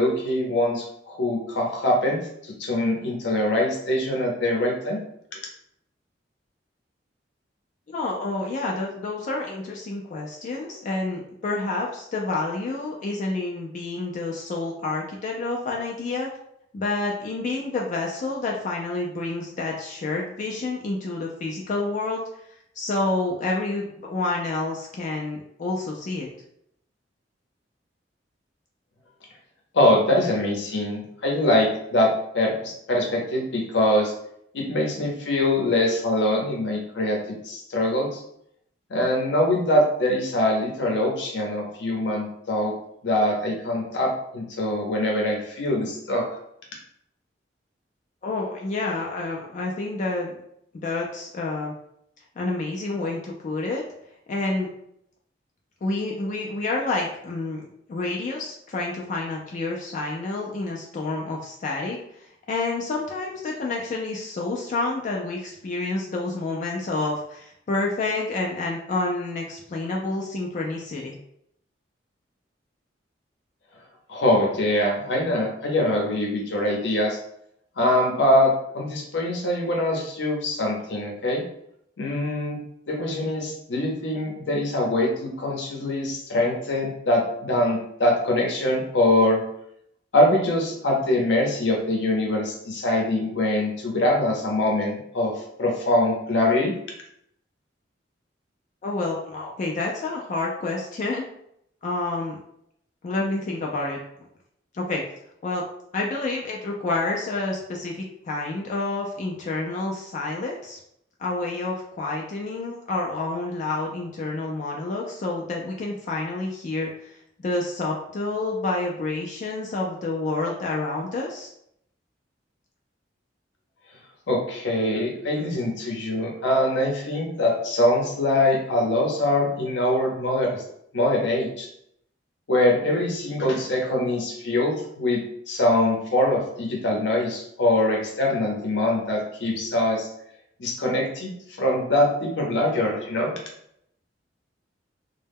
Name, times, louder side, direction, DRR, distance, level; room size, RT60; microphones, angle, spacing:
voice 1, 0.0-2.2 2.4-5.0 29.7-34.1 34.5-38.2 38.9-42.7 43.0-46.2 74.1-77.2 77.8-81.4 82.0-82.6 82.9-89.4 90.1-95.3 95.6-96.7 124.3-130.6 130.9-131.7 132.5-135.2 135.5-140.1 140.6-141.3 141.6-143.3, left 1 dB, 75° left, 0 dB, 0.7 m, -23 dB
voice 2, 7.9-16.3 16.7-22.4 22.8-26.3 48.2-50.3 50.8-51.7 52.4-53.8 54.3-54.7 55.8-71.2 98.8-101.2 101.8-102.4 103.0-104.0 104.7-105.0 105.4-105.7 105.9-110.8 111.2-117.1 117.4-121.5, left 2 dB, 45° left, -1 dB, 0.3 m, -29 dB
2.1 x 2.1 x 3.3 m, 0.73 s
head